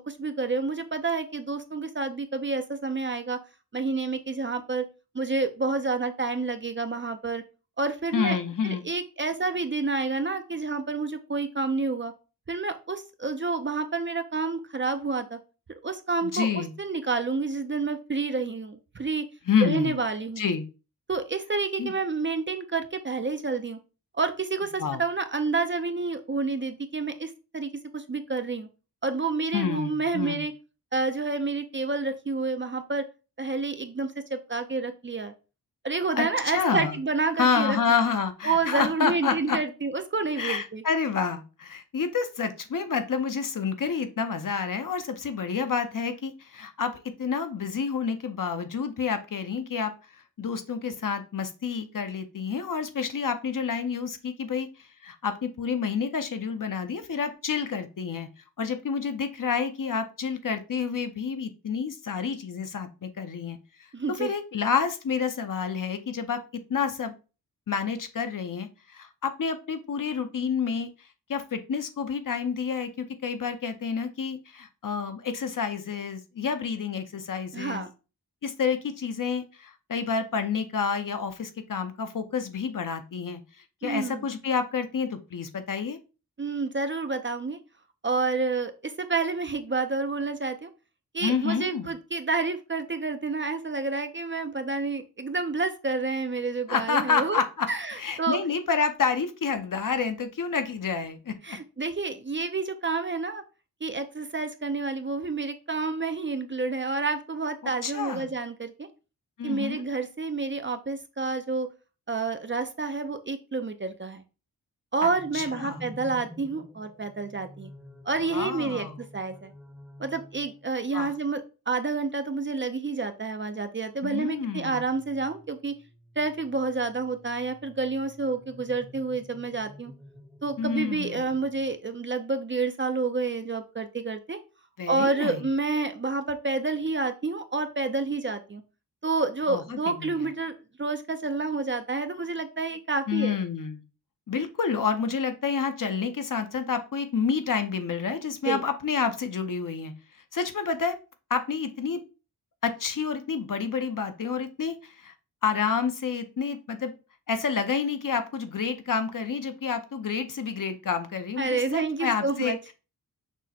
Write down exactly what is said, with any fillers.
कुछ भी कर रहे हो, मुझे पता है कि दोस्तों के साथ भी कभी ऐसा समय आएगा महीने में कि जहाँ पर मुझे बहुत ज़्यादा टाइम लगेगा वहाँ पर, और फिर मैं हुँ, फिर हुँ। एक ऐसा भी दिन आएगा ना कि जहाँ पर मुझे कोई काम नहीं होगा। फिर मैं उस अ, जो वहाँ पर मेरा काम खराब हुआ था, फिर उस काम को जी। उस दिन निकालूँगी जिस दिन मैं फ्री रही हूँ, फ्री हुँ, रहने हुँ। वाली हूँ। जी। तो इस तरीके की मैं मेंटेन करके पहले ही चलती हूँ, और किसी को सच वाह! बताऊँ ना, अंदाज़ा भी नहीं होने देती कि मैं इस तरीके से कुछ भी कर रही हूँ। और वो मेरे रूम हुँ, में है, हुँ। मेरे अ, जो है मेरी टेबल रखी हुई है, वहाँ पर पहले ही एकदम से चिपका के रख लिया है। और एक होता है ना अच्छा! एस्थेटिक बना कर के हाँ, रखना, हाँ, हाँ। वो ज़रूर मेंटेन करती हूँ, उसको नहीं भूलती। अरे वाह! ये तो सच में मतलब मुझे सुनकर ही इतना मज़ा आ रहा है और सबसे बढ़िया बात है कि आप इतना बिज़ी होने के बावजूद भी आप कह रही हैं कि आप दोस्तों के साथ मस्ती कर लेती हैं और स्पेशली आपने जो लाइन यूज़ की कि भई आपने पूरे महीने का शेड्यूल बना दिया, फिर आप चिल करती हैं। और जबकि मुझे दिख रहा है कि आप चिल करते हुए भी इतनी सारी चीज़ें साथ में कर रही हैं। तो फिर जी। एक लास्ट मेरा सवाल है कि जब आप इतना सब मैनेज कर रही हैं, आपने अपने पूरे रूटीन में क्या फ़िटनेस को भी टाइम दिया है? क्योंकि कई बार कहते हैं ना कि अ, एक्सरसाइज़ेज़ या ब्रीथिंग हाँ। एक्सरसाइज़ेज़, इस तरह की चीज़ें कई बार पढ़ने का या ऑफ़िस के काम का फ़ोकस भी बढ़ाती हैं। क्या ऐसा हुँ। कुछ भी आप करती हैं? तो प्लीज़ बताइए। हुँ, ज़रूर बताऊँगी। और इससे पहले मैं एक बात और बोलना चाहती हूँ कि हुँ, मुझे हुँ। खुद की तारीफ़ करते-करते ना ऐसा लग रहा है कि मैं पता नहीं एकदम ब्लश कर रहे हैं मेरे जो गाल हैं वो। तो नहीं, नहीं पर आप तारीफ़ की हकदार हैं, तो क्यों ना की जाए। देखिए, ये भी जो काम है ना कि एक्सरसाइज़ करने वाली, वो भी मेरे काम में ही इंक्लूड है, और आपको बहुत ताज्जुब अच्छा! होगा जान कर के कि हुँ, मेरे हुँ। घर से मेरे ऑफ़िस का जो अ, रास्ता है वो एक किलोमीटर का है। और मैं अच्छा! वहाँ पैदल आती हूँ और पैदल जाती हूँ, और यही मेरी वाह! एक्सरसाइज़ है। मतलब एक अ, यहाँ वाह! से म आधा घंटा तो मुझे लग ही जाता है वहाँ जाते-जाते, भले मैं कितनी हुँ। आराम से जाऊँ, क्योंकि ट्रैफ़िक बहुत ज़्यादा होता है, या फिर गलियों से होके गुज़रते हुए जब मैं जाती हूँ, तो कभी भी हुँ। अ, मुझे अ, लगभग डेढ़ साल हो गए हैं जॉब करते-करते, वेरी और नाइस। मैं वहाँ पर पैदल ही आती हूँ और पैदल ही जाती हूँ। तो जो बहुत दो ही बढ़िया। किलोमीटर रोज़ का चलना हो जाता है, तो मुझे लगता है ये काफ़ी है। हुँ। बिल्कुल और मुझे लगता है यहाँ चलने के साथ-साथ आपको एक मी टाइम भी मिल रहा है जिसमें जी। आप अपने आप से जुड़ी हुई हैं। सच में पता है, आपने इतनी अच्छी और इतनी बड़ी-बड़ी बातें और इतने आराम से इतने मतलब ऐसा लगा ही नहीं कि आप कुछ ग्रेट काम कर रही हैं, जबकि आप तो ग्रेट से भी ग्रेट काम कर रही हैं। मुझे अरे! सच थैंक यू में सो आपसे मच।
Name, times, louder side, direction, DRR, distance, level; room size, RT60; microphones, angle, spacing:
voice 1, 0.0-3.4 3.7-4.9 5.1-7.4 7.8-8.4 8.6-12.1 12.5-15.4 15.8-19.3 19.6-20.4 21.1-23.8 24.2-28.7 29.0-30.5 30.9-33.1 33.4-35.3 35.8-38.0 38.4-40.8 63.9-64.3 77.5-77.9 83.8-84.2 86.4-87.6 88.0-90.7 91.1-97.4 97.7-98.4 101.4-103.4 103.8-108.9 109.4-111.7 112.1-114.2 114.9-117.7 118.1-118.9 119.1-119.5 120.0-125.8 126.2-129.9 130.4-134.4 134.9-138.6 139.0-143.4 148.4-148.6 161.4-162.6, right 3 dB, 30° right, 8 dB, 0.4 m, -29 dB
voice 2, 8.1-8.8 16.2-16.7 19.5-20.0 20.4-20.7 21.8-21.9 24.8-25.0 29.5-30.4 36.1-36.9 37.4-39.6 40.4-58.3 58.6-63.6 64.1-66.4 66.7-67.1 67.7-70.9 71.3-77.8 78.4-83.4 83.8-86.0 91.2-91.9 96.7-101.6 107.6-108.3 109.4-109.8 115.0-115.1 115.3-115.8 118.3-119.0 120.9-121.1 124.0-124.8 130.6-131.3 134.8-135.4 139.5-140.3 143.1-143.8 144.3-149.9 150.3-151.0 151.3-152.0 152.6-155.1 155.4-156.9 157.3-162.7, left 6 dB, 55° left, 8 dB, 0.7 m, -29 dB
sound 1, 115.2-120.8 124.0-131.7, left 1 dB, ahead, 0.7 m, -50 dB
6.2 x 2.1 x 4.1 m, 0.32 s
wide cardioid pair, 110°, 39 cm